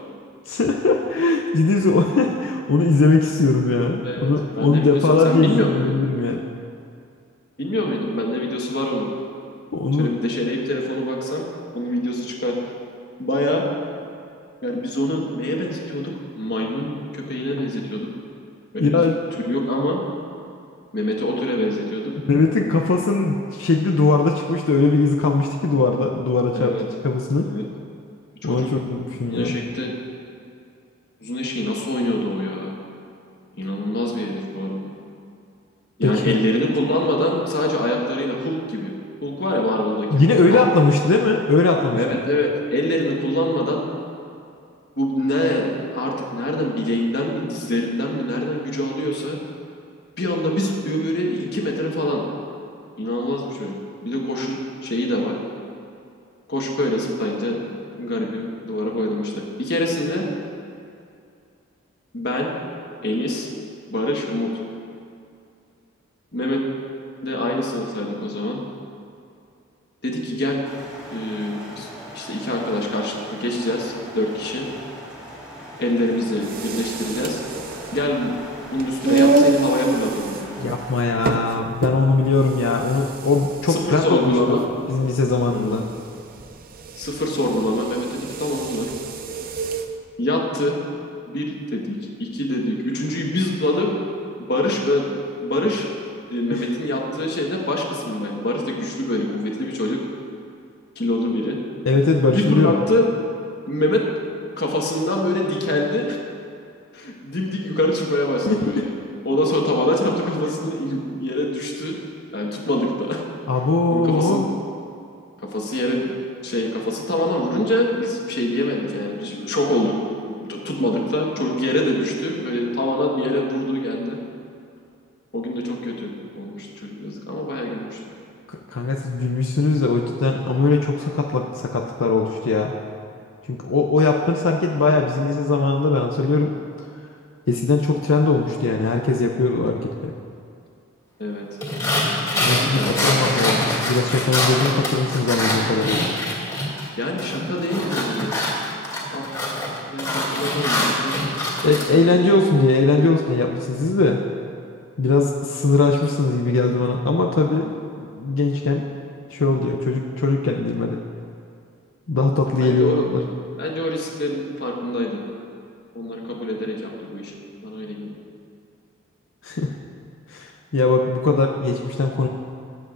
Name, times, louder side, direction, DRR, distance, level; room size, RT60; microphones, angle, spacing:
voice 1, 0.5-6.4 9.7-10.1 18.8-19.1 22.3-26.7 27.0-27.5 28.4-29.5 36.0-36.4 40.1-42.0 80.6-84.6 84.9-85.8 96.5-96.6 101.9-102.7 108.4-108.7 113.5-114.5 128.7-132.7 133.5-136.5 137.5-140.1 142.4-146.1 151.6-154.2 155.0-158.9 159.3-161.0 162.1-163.2 169.4-169.7 170.3-172.3, left 3 dB, 80° left, 1 dB, 0.6 m, -20 dB
voice 2, 4.0-6.0 7.6-9.1 10.0-11.5 11.7-12.6 13.2-13.6 14.6-18.1 18.7-19.0 19.4-20.0 20.9-22.1 26.5-26.9 27.4-27.7 28.4-28.7 29.3-29.9 31.2-32.7 33.6-34.9 36.0-38.9 39.2-40.1 40.5-40.7 41.9-43.8 45.0-49.4 50.2-52.2 53.0-53.8 54.0-55.4 56.5-57.7 58.0-60.2 62.1-62.5 63.0-63.5 63.9-64.5 66.3-66.6 67.2-68.6 70.0-70.6 71.1-71.9 72.1-74.7 75.8-77.4 77.9-78.3 78.7-80.6 83.7-84.6 85.5-85.8 87.0-88.9 90.2-90.8 91.3-94.0 94.5-95.1 95.4-95.9 96.3-100.0 100.9-101.6 102.3-103.2 103.7-104.1 104.6-106.2 106.9-108.9 109.2-112.0 112.3-113.2 113.9-114.4 115.4-116.1 116.4-119.9 120.4-124.2 125.3-128.0 141.2-141.4 142.7-143.7 147.0-148.5 149.1-149.2 149.9-151.1 151.6-152.2 162.6-163.1 163.6-165.2 165.9-167.3 167.6-168.2, left 1 dB, 50° left, -1 dB, 1.4 m, -24 dB
sound 1, 70.6-81.0, equal, 5° right, 2.0 m, -40 dB
sound 2, 76.4-89.9, right 3 dB, 45° right, 0.5 m, -26 dB
sound 3, 141.6-146.9 147.2-151.9, left 1 dB, 15° left, 2.2 m, -24 dB
22.5 x 7.7 x 2.5 m, 2.4 s
head